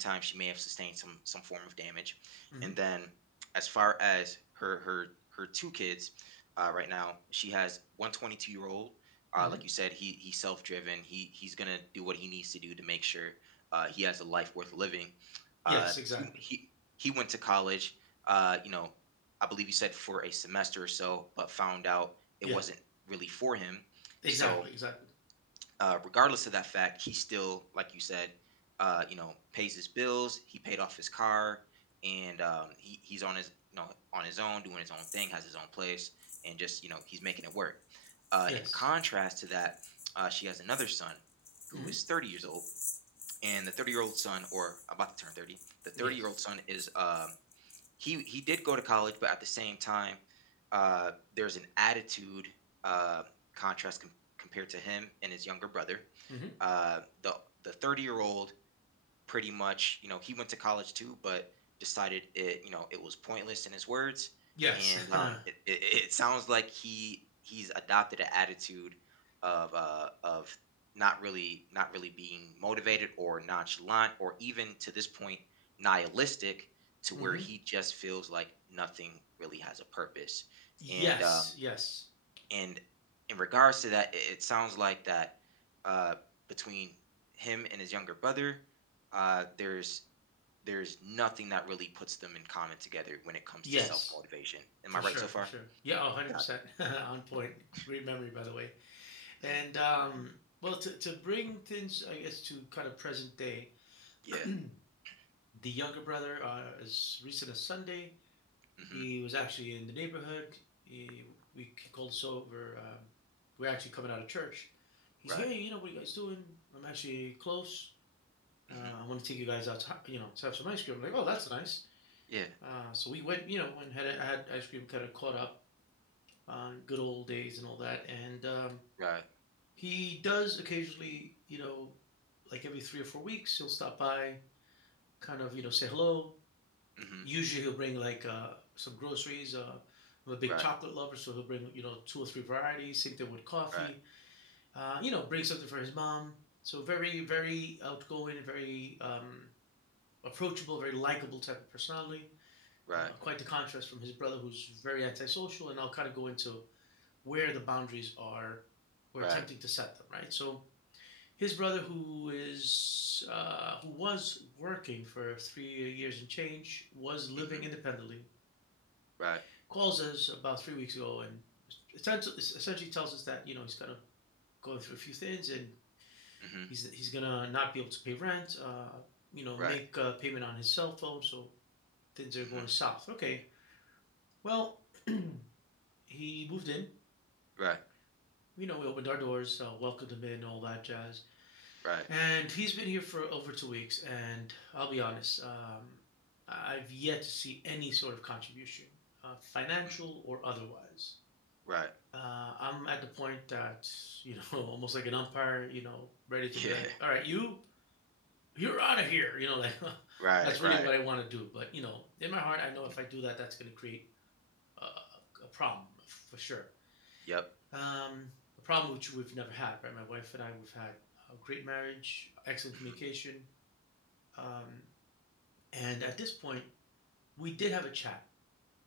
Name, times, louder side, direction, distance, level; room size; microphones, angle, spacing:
voice 1, 0.0-3.1 3.5-5.1 5.3-8.9 9.3-13.3 13.7-15.9 16.2-16.6 17.0-17.9 18.2-18.9 19.4-22.1 22.4-22.7 23.1-24.6 25.8-28.3 28.8-31.6 32.0-36.1 36.4-41.2 41.7-42.6 43.4-45.6 46.0-47.3 48.0-50.2 50.7-52.5 52.8-53.3 53.6-54.1 54.4-57.4 57.6-58.5 59.3-61.4 61.8-64.3 64.7-65.3 65.7-67.2 67.5-68.9 69.4-70.6 71.0-75.4 75.8-76.5 77.0-78.5 78.7-81.4 82.5-82.8 83.3-85.3 85.8-86.2 86.6-86.9 87.4-88.6 89.1-90.0 90.6-95.5 96.3-96.4 97.7-97.9 104.2-104.5 105.1-105.2 108.8-109.1 115.3-115.5 118.7-118.9 122.3-122.6 129.0-129.2 137.0-137.3 140.5-140.6 143.7-143.9 152.9-153.1 159.2-159.4 167.4-167.6 169.2-169.4 176.4-176.7 179.6-179.8 182.4-182.7 187.6-187.8 191.8-192.1 201.7-201.9 206.5-207.0 210.2-210.9 217.3-217.4, right 7 dB, 80° right, 0.5 m, -35 dB
voice 2, 15.7-16.2 22.4-22.6 24.2-24.9 38.5-38.8 41.7-41.9 46.0-46.3 56.3-56.5 64.6-65.4 77.1-77.4 80.8-82.0 93.6-94.1 94.9-100.3 100.6-104.7 105.6-108.1 108.9-110.6 110.9-113.0 113.6-114.6 115.2-117.9 118.7-122.2 122.6-125.5 126.5-128.8 129.8-131.9 132.5-134.4 135.2-136.3 137.2-146.3 146.6-149.5 150.3-152.7 152.9-156.6 157.2-158.6 159.1-160.6 160.9-168.2 169.3-171.4 171.9-174.0 174.6-175.7 176.0-179.0 179.3-181.5 182.2-183.8 184.4-184.7 185.1-185.4 186.1-186.9 188.6-195.9 196.5-198.9 199.2-201.1 202.1-207.5 208.5-214.0 214.8-216.6 217.0-217.3 217.7-218.3 218.6-220.9 221.2-223.4 224.3-224.8 225.7-226.6 227.4-228.2, left 4 dB, 75° left, 0.9 m, -38 dB
sound 1, 35.0-35.3 35.5-35.6 36.2-36.5 36.8-49.2, left 4 dB, 15° left, 0.7 m, -47 dB
4.7 x 4.4 x 5.8 m
head